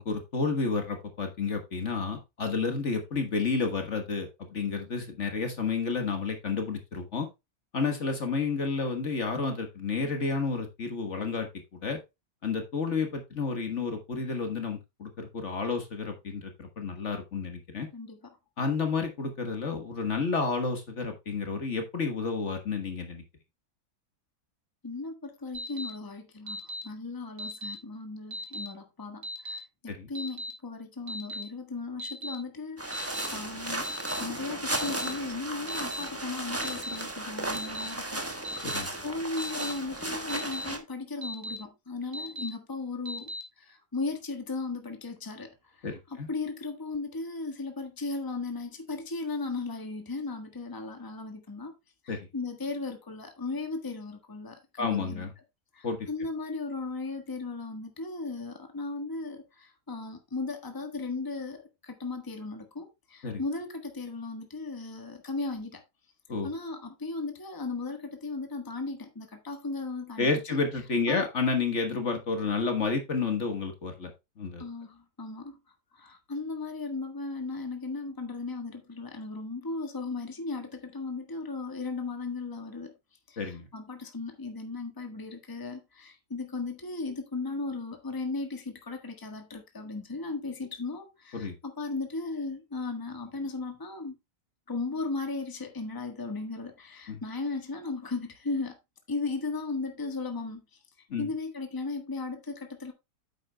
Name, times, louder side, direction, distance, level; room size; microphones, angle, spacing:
voice 1, 0.0-7.3 7.7-12.0 12.4-17.9 18.6-23.2 29.9-30.1 38.6-38.9 45.8-46.3 52.1-52.3 54.8-55.3 55.8-56.1 63.2-63.4 66.3-66.5 70.2-74.1 74.4-74.6 83.4-83.7 91.3-91.6 97.1-97.2 101.1-101.3, left 4 dB, 50° left, 1.7 m, -30 dB
voice 2, 24.8-33.9 34.2-38.2 38.6-45.5 45.8-51.7 52.0-55.3 55.7-65.8 66.4-70.6 71.1-71.2 74.6-75.6 75.9-82.9 83.3-94.1 94.7-98.7 99.1-100.6 101.2-102.9, left 3 dB, 15° left, 1.3 m, -36 dB
Alarm, 25.5-25.9 26.5-26.8 27.4-27.7 28.3-28.7 29.2-29.6 30.1-30.5 31.1-31.4 32.0-32.4 32.9-33.3 33.8-34.2 34.8-35.1 35.7-36.0 36.6-37.0 37.5-37.9 38.4-38.8 39.4-39.7 40.3-40.6 41.2-41.6 42.1-42.5 43.1-43.4, equal, 55° right, 2.3 m, -37 dB
sound 1, 32.8-40.8, right 1 dB, 10° right, 1.1 m, -35 dB
9.4 x 8.2 x 2.2 m
omnidirectional pair, 1.6 m